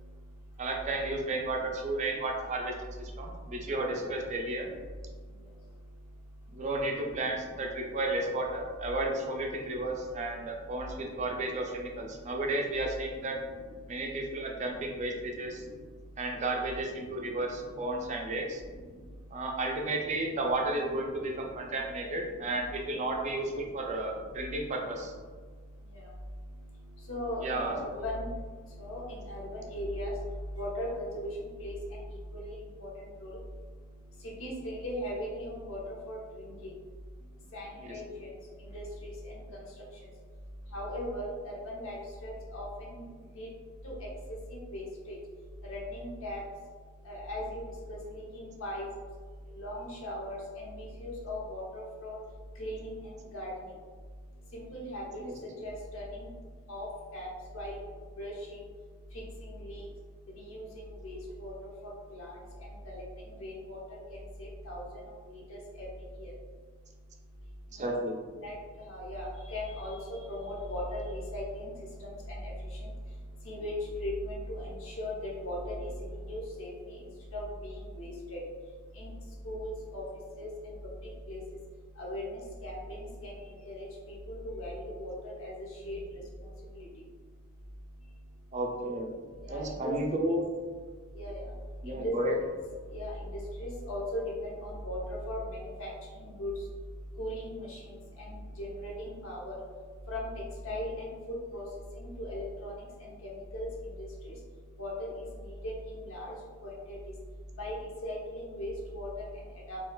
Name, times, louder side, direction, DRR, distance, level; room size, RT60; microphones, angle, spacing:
voice 1, 0.6-4.7 6.5-13.4 13.9-15.6 16.2-18.6 19.3-25.1 27.4-28.1 37.8-38.0 55.2-55.3 67.7-68.2 88.5-89.1 89.5-90.5 91.8-92.4, right 2 dB, 35° right, 1 dB, 0.4 m, -33 dB
voice 2, 27.1-28.3 28.8-29.0 29.3-30.1 30.6-31.3 31.6-31.8 32.3-32.6 32.8-32.9 33.2-33.4 34.4-35.8 36.1-36.2 37.5-38.3 38.7-38.8 40.7-42.7 42.9-43.0 43.4-43.5 43.8-44.0 44.7-45.2 45.7-46.4 47.1-47.6 47.9-48.9 49.6-50.4 50.7-52.2 52.6-52.9 53.3-53.5 54.5-55.0 55.6-56.0 56.7-56.9 57.1-57.3 57.5-57.8 58.2-58.3 59.7-59.8 60.5-60.7 61.0-61.5 62.1-62.3 62.9-63.0 63.4-63.8 64.4-64.8 65.3-65.9 66.2-66.3 68.4-68.5 68.9-70.0 70.3-71.7 72.3-72.4 73.5-73.7 74.0-74.7 75.0-75.1 75.4-75.9 76.3-76.9 77.3-78.4 79.0-79.1 79.4-80.0 80.4-80.5 81.3-81.4 82.0-82.2 82.6-82.7 83.2-83.3 83.6-83.9 84.3-85.5 85.8-86.0 89.4-89.9 91.2-91.4 91.9-92.1 92.9-93.1 93.6-94.2 94.6-95.4 95.8-95.9 96.4-96.5 97.2-97.6 98.6-98.9 99.2-99.6 100.1-100.3 100.6-100.9 101.5-101.6 102.2-102.7 103.5-103.7 104.0-104.3 104.8-105.1 105.6-105.7 106.1-106.3 106.9-107.0 107.6-107.7 108.0-109.1 109.7-109.8, equal, 85° left, -4 dB, 0.9 m, -37 dB
4.2 x 2.3 x 2.3 m, 1.5 s
head